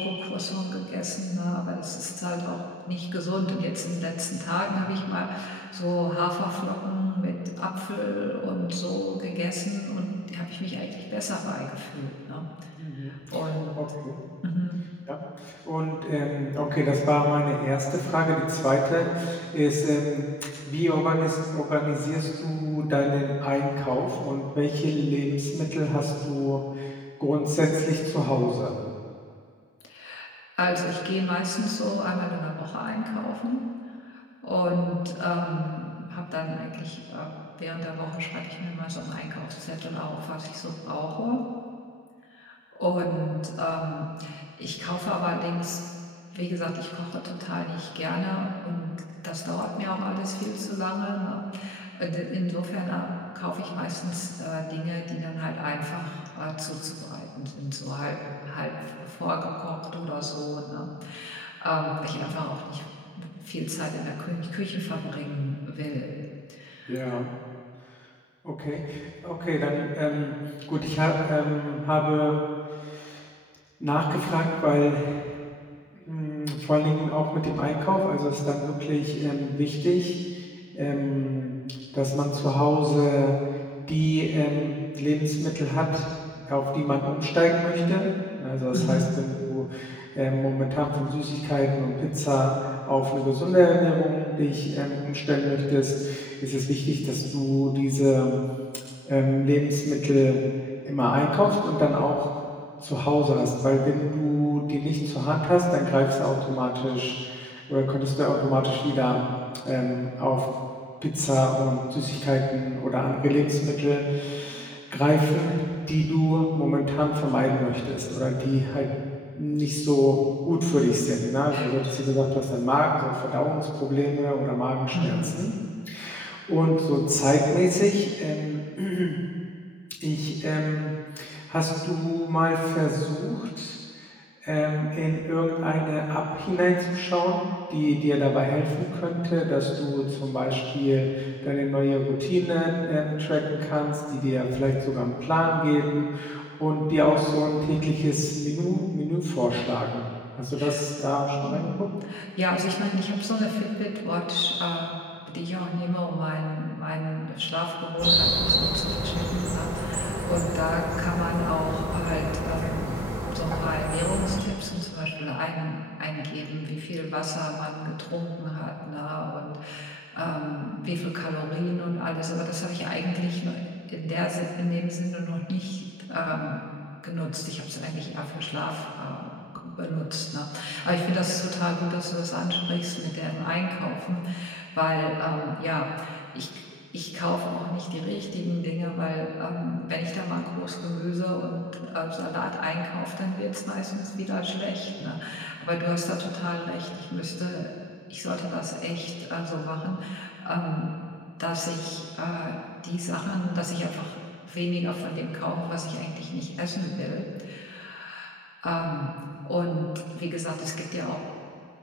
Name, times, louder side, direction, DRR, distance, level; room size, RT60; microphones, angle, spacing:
voice 1, 0.0-2.6 2.9-13.7 14.4-14.8 29.9-30.3 30.6-33.6 34.0-37.3 37.6-41.4 42.3-45.8 46.3-48.9 49.2-53.1 53.3-58.2 58.4-62.9 63.2-66.2 66.5-67.2 88.7-89.1 121.5-121.7 124.9-125.4 150.6-151.1 151.4-155.0 155.3-162.9 163.3-173.6 173.9-176.6 177.0-179.3 179.6-186.5 186.9-197.8 198.1-200.9 201.4-202.6 202.8-204.2 204.4-208.3 208.6-209.1 209.5-209.9 210.2-211.2, left 1 dB, 65° left, -2 dB, 2.8 m, -30 dB
voice 2, 12.8-13.1 13.8-14.2 15.1-26.9 27.2-28.8 62.0-62.3 66.9-67.3 68.4-70.3 70.7-72.4 72.8-73.2 73.8-75.2 76.0-80.5 80.7-81.5 81.9-83.3 83.9-86.1 86.5-88.1 88.4-98.4 99.0-100.4 100.8-102.3 102.8-109.2 109.6-110.4 111.0-115.6 115.9-118.8 119.3-120.2 120.4-125.5 125.8-129.2 130.0-134.1 134.4-137.4 137.7-150.0 150.3-151.7, left 1 dB, 10° left, -6 dB, 3.4 m, -25 dB
sound 1, 158.0-164.4, right 1 dB, 15° right, 3.7 m, -28 dB
26.0 x 25.5 x 3.9 m, 2.1 s
head